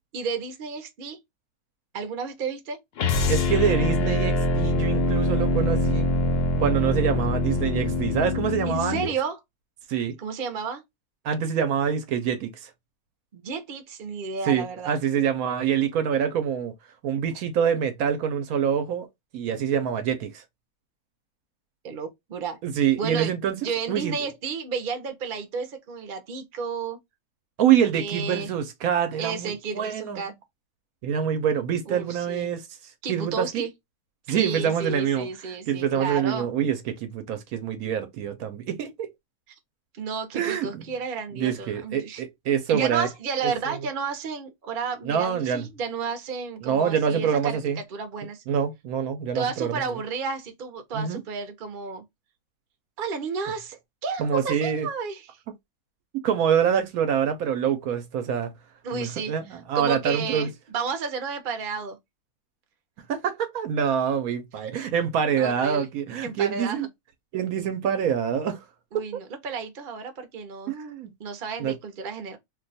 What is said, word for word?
¿Y de Disney X D? ¿Alguna vez te viste? Es que de Disney X D yo incluso lo conocí cuando no se llamaba Disney X D. ¿Sabes cómo se ¿En llamaba antes? serio? Sí. ¿Cómo se llamaba? Antes se llamaba disque Jetix. Jetix, ni idea, la Sí, verdad. así se llamaba. Y el icono era como un bichito de metal con un solo ojo y así se llamaba Jetix. Qué locura. Sí, y en Bueno, ese yo entonces, en uy, Disney X D veía el del peladito ese con el gatico. uy, el de Kid Eh, versus Kat era ese muy Kid versus bueno. Kat. Era muy bueno. ¿Viste Uf, alguna sí. vez Kid Butowski? Kibutowski. Sí, Sí, pensamos en el sí, mismo. sí, sí, Sí, sí, pensamos en el mismo. claro. Uy, es que Kid Butowski es muy divertido también. No, Kid Butowski era Y es grandioso, que ¿no? eh, eh, es Ya no, sobra, hac- ya la es verdad, sobra. ya no hacen, ahora No, mirando ya, así, ya no hacen no, como ya no hacen así esas programas así. caricaturas buenas. No, no, no, ya no hacen Todas súper programas así. aburridas, así, tu- todas Ujú. súper como, hola niños, ¿qué Como vamos a hacer si, hoy? como Dora la Exploradora, pero low cost, o sea, Uy, sí, como abarataron que producción. vamos a hacer un emparedado, No, muy pa- emparedado. horrible, ¿Qui- ¿Quién dice, emparedado. quién dice emparedado? Uy, no, los peladitos ahora porque no, no saben de No, cultura de género.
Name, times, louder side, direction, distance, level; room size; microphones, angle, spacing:
voice 1, 0.1-1.2 1.9-2.8 8.7-9.4 10.2-10.8 13.3-15.0 21.8-22.6 23.0-23.3 23.6-27.0 27.9-28.5 29.2-30.3 31.9-32.5 33.0-33.7 34.3-36.5 39.9-42.3 42.7-48.4 49.3-52.0 53.0-53.8 54.0-55.3 58.8-62.0 65.4-65.9 66.2-66.9 68.9-70.7 71.2-72.4, right 5 dB, 50° right, 0.7 m, -32 dB
sound 1, 3.0-9.1, left 2 dB, 60° left, 0.6 m, -24 dB
voice 2, 3.3-6.1 6.6-9.1 9.9-10.1 11.2-12.7 14.4-16.7 17.0-19.1 19.3-20.4 22.6-23.6 23.9-24.1 27.6-30.2 31.0-32.7 33.1-33.6 34.3-35.3 35.7-39.1 40.3-40.8 41.3-43.1 45.0-45.7 46.6-47.8 48.5-49.8 50.9-51.2 54.2-54.9 56.2-58.5 58.9-60.5 63.1-66.9 67.3-68.6 68.9-69.2 70.7-71.1 71.6-71.7, right 8 dB, 70° right, 1.0 m, -25 dB
2.6 x 2.3 x 3.9 m
omnidirectional pair, 1.6 m